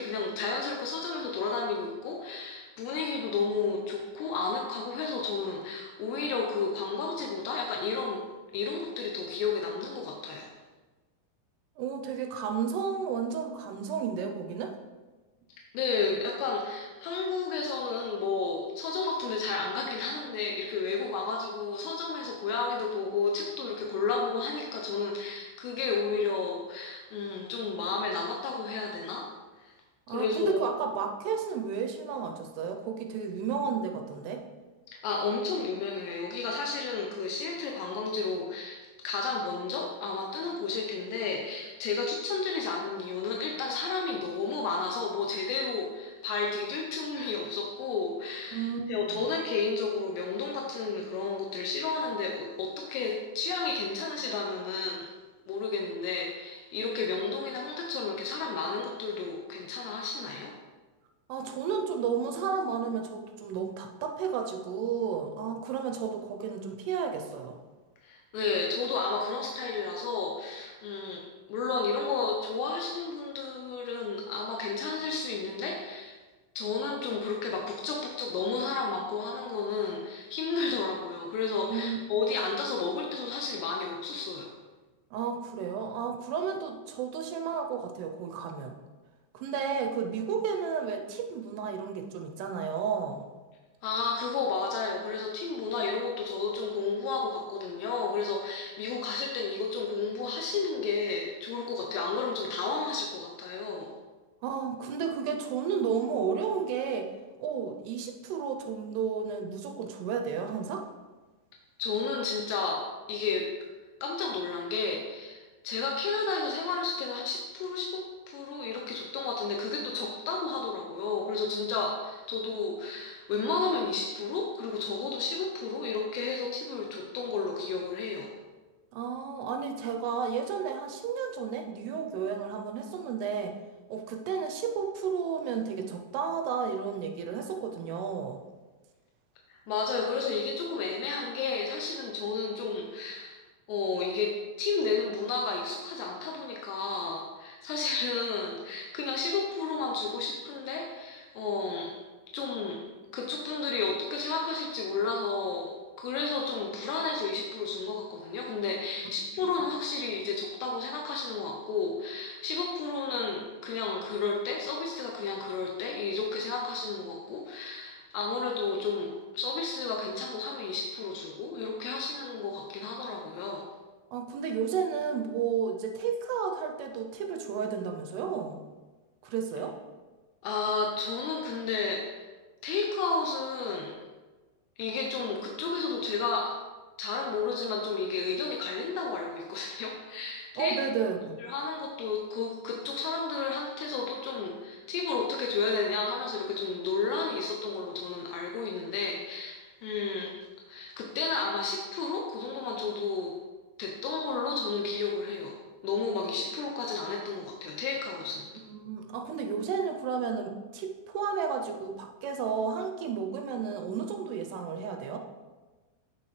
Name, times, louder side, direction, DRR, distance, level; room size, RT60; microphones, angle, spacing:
voice 1, 0.0-8.2 8.5-10.5 15.7-29.3 29.6-29.7 30.1-30.6 35.0-55.1 55.5-60.5 68.0-71.2 71.5-76.2 76.6-84.5 93.8-103.9 111.8-113.5 114.0-128.3 139.5-143.4 143.7-151.9 152.3-152.8 153.1-173.7 180.4-182.3 182.6-183.9 184.8-186.6 187.0-190.8 191.4-200.3 200.7-203.3 203.8-205.6 205.8-208.5, left 4 dB, 90° left, 0 dB, 2.9 m, -32 dB
voice 2, 11.8-14.7 30.1-34.4 48.5-49.2 61.3-67.6 81.7-82.0 85.1-88.8 89.3-93.3 104.4-107.1 107.4-110.9 128.9-133.5 133.9-138.4 159.4-159.5 174.1-178.6 179.2-179.8 190.6-191.4 208.7-215.2, right 6 dB, 80° right, 4 dB, 2.8 m, -32 dB
9.3 x 6.0 x 3.2 m, 1.2 s
omnidirectional pair, 4.8 m